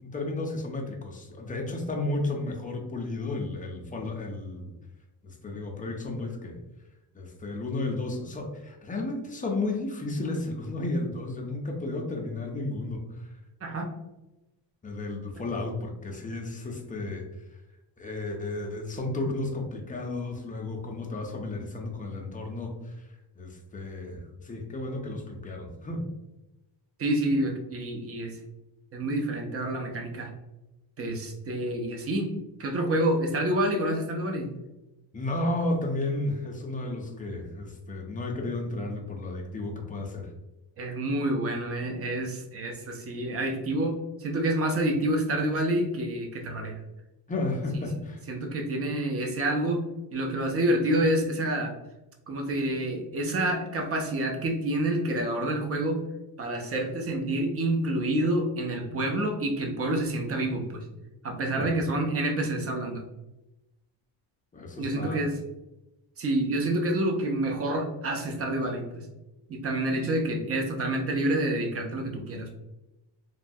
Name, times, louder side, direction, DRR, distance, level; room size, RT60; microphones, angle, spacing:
voice 1, 0.0-4.7 5.2-6.6 7.1-13.3 14.8-17.3 18.0-23.0 23.4-26.1 35.1-40.3 47.3-48.2 61.6-61.7 64.5-65.2, left 2 dB, 20° left, 1 dB, 0.4 m, -33 dB
voice 2, 13.6-13.9 27.0-28.4 28.9-30.3 31.0-32.3 32.6-34.5 40.8-46.8 47.7-47.8 48.3-49.8 50.1-51.7 52.3-56.0 56.4-60.8 61.2-63.0 64.8-65.3 66.2-69.1 69.5-72.5, right 1 dB, 30° right, 3 dB, 0.5 m, -28 dB
3.1 x 2.2 x 2.6 m, 0.98 s
cardioid pair, 120°, 46 cm